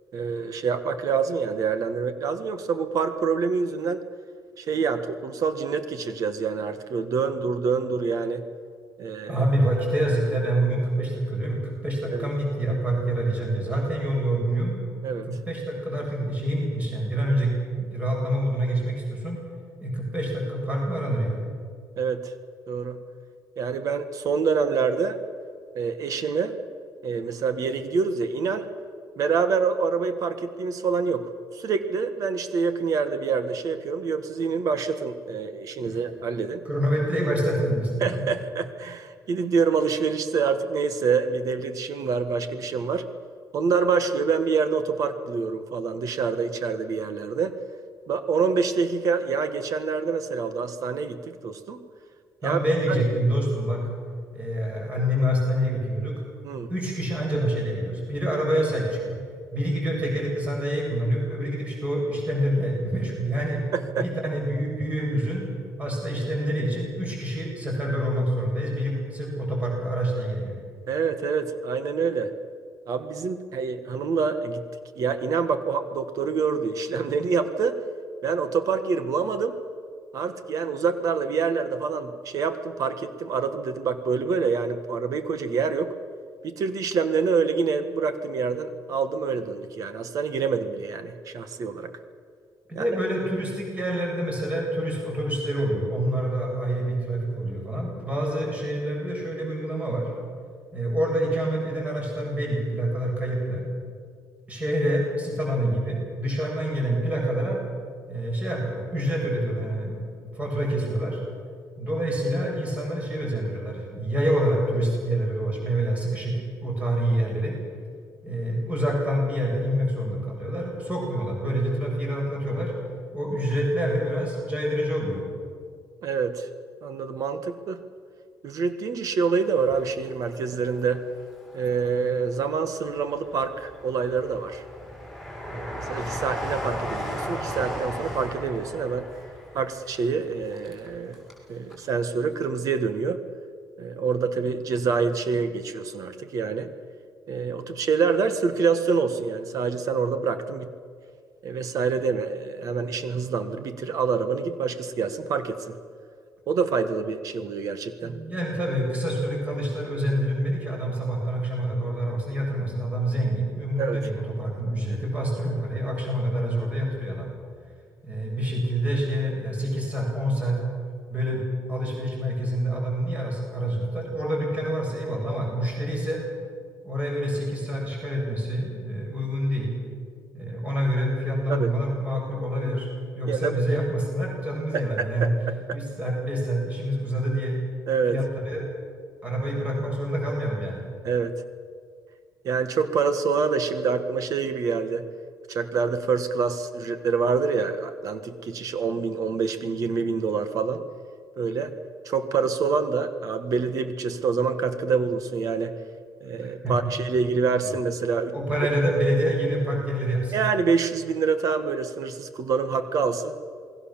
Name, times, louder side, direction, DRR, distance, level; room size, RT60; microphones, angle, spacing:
voice 1, 0.1-4.0 4.6-8.5 9.0-9.4 12.1-12.3 15.0-15.3 22.0-22.3 22.7-23.0 23.6-25.2 25.8-26.5 27.0-28.7 29.2-31.2 31.5-36.6 38.0-43.0 43.5-47.5 48.1-51.8 52.4-52.6 52.9-53.0 56.4-56.7 63.7-64.1 70.9-72.3 72.9-74.6 75.0-77.8 78.2-79.6 80.1-85.9 86.4-91.9 92.8-92.9 126.0-126.5 126.8-127.8 128.4-131.0 131.5-134.6 135.5-139.1 139.5-141.2 141.5-143.2 143.8-146.7 147.3-150.7 151.4-155.8 156.5-158.2 163.8-164.0 181.5-181.7 183.3-183.5 184.7-185.3 185.7-185.8 187.9-188.2 191.0-191.4 192.4-195.1 195.5-200.8 201.4-201.7 202.1-205.7 206.2-208.4 210.3-213.3, right 5 dB, 55° right, 10 dB, 1.7 m, -26 dB
voice 2, 9.3-14.8 15.2-17.5 17.8-19.4 19.8-21.5 35.9-36.0 36.6-38.2 52.4-53.8 54.3-56.2 56.7-59.2 59.5-63.6 63.9-65.5 65.8-70.6 92.7-100.1 100.7-103.7 104.5-107.6 108.1-110.0 110.3-111.2 111.8-117.6 118.2-122.7 123.1-125.3 158.0-167.3 168.0-170.6 171.1-176.2 176.8-179.7 180.3-182.9 183.1-185.4 185.7-187.6 188.1-188.6 189.2-190.8 206.3-206.7 208.3-210.4, right 1 dB, 20° right, -1 dB, 7.8 m, -27 dB
Train, 129.5-130.7 131.2-132.2 132.7-141.4 141.7-141.8, equal, 5° right, 6.4 m, -36 dB
28.5 x 21.0 x 7.4 m, 2.1 s
cardioid pair, 160°, 7 cm